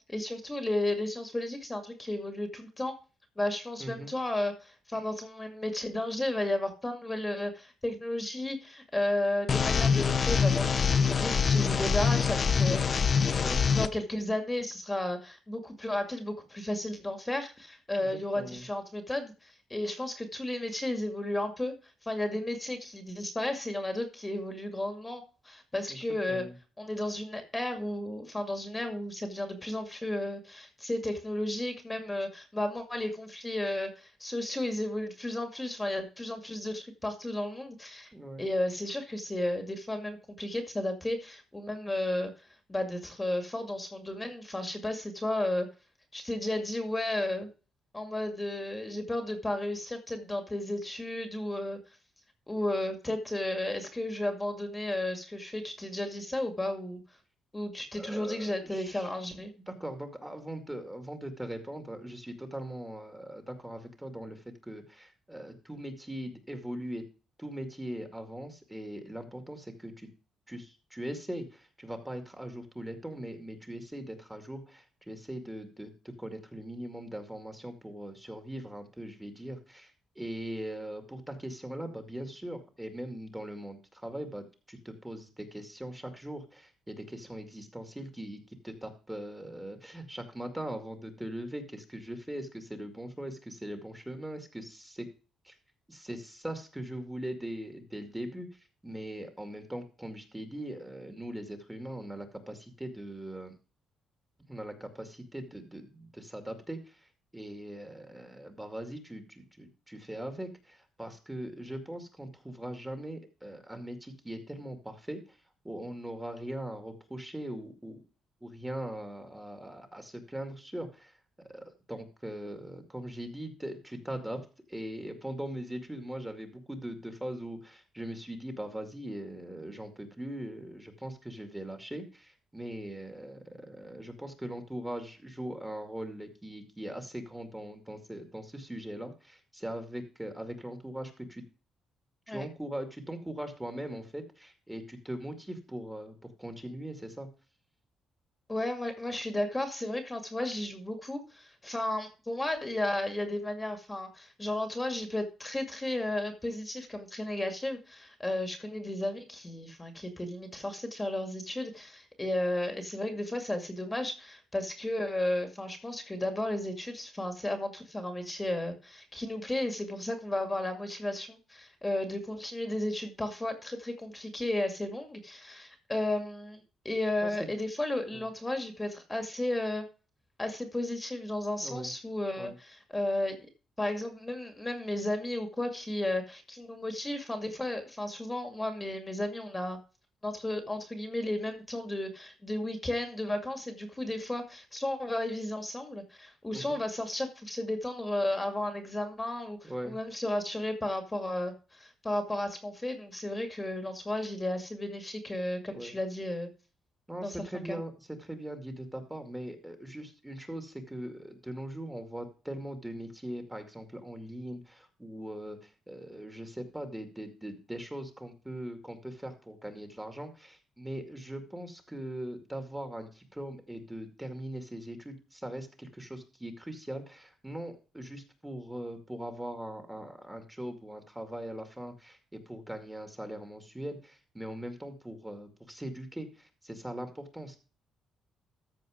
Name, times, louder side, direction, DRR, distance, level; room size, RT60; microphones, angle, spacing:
voice 1, 0.1-3.0 3.4-12.8 13.7-21.7 22.0-26.5 26.8-38.1 38.4-42.3 42.7-45.7 46.1-47.5 47.9-51.8 52.5-57.0 57.5-59.5 142.3-142.4 148.5-179.9 180.4-183.4 183.8-189.8 190.2-206.5 207.2-207.8, left 1 dB, 15° left, 6 dB, 2.1 m, -33 dB
voice 2, 3.8-4.1 4.9-5.0 13.4-13.6 18.0-18.6 25.9-26.0 26.3-26.6 38.1-38.4 58.0-59.1 59.6-67.0 67.4-70.1 70.5-95.1 95.4-95.5 95.9-98.6 98.8-103.6 104.5-115.4 115.6-118.0 118.4-121.1 121.5-124.4 124.7-141.4 142.3-147.3 177.2-177.5 178.1-178.3 181.6-181.9 182.4-182.6 196.5-196.8 199.6-200.0 205.7-205.9 207.1-237.6, right 1 dB, 10° right, 6 dB, 2.2 m, -41 dB
sound 1, 9.5-13.9, left 6 dB, 45° left, 0.7 m, -25 dB
14.0 x 4.7 x 5.0 m, 0.34 s
cardioid pair, 90°, 0 cm